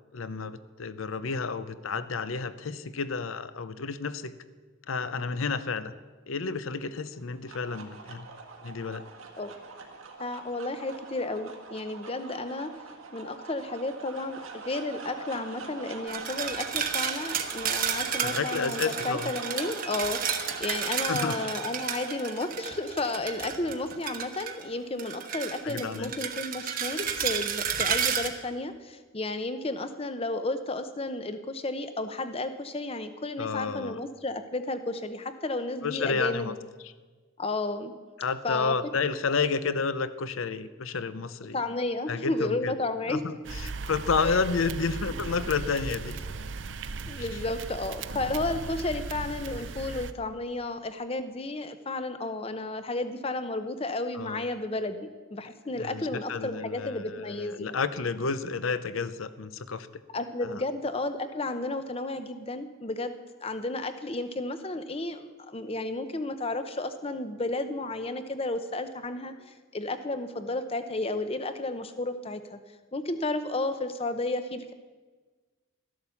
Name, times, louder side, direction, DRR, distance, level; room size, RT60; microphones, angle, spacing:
voice 1, 0.1-4.3 4.9-5.9 6.3-8.2 8.6-9.0 18.2-19.3 21.1-21.4 25.6-26.1 33.4-34.0 35.8-36.5 38.2-41.6 42.1-42.8 43.1-43.4 43.6-46.2 47.2-47.3 54.1-54.5 55.8-59.9 60.4-60.5, left 5 dB, 80° left, 14 dB, 0.6 m, -31 dB
sound 1, 7.1-25.5, right 4 dB, 90° right, 1.8 m, -43 dB
voice 2, 10.2-12.7 13.1-36.6 37.4-37.9 38.4-38.7 41.5-43.2 44.2-44.4 47.1-57.7 60.1-63.1 63.4-72.6 72.9-74.7, left 2 dB, 30° left, 10 dB, 0.7 m, -32 dB
sound 2, 16.1-24.6 25.0-28.3, right 7 dB, 45° right, 1.1 m, -32 dB
sound 3, 43.4-50.1, right 3 dB, 65° right, 0.6 m, -37 dB
13.0 x 11.0 x 7.0 m, 1.4 s
head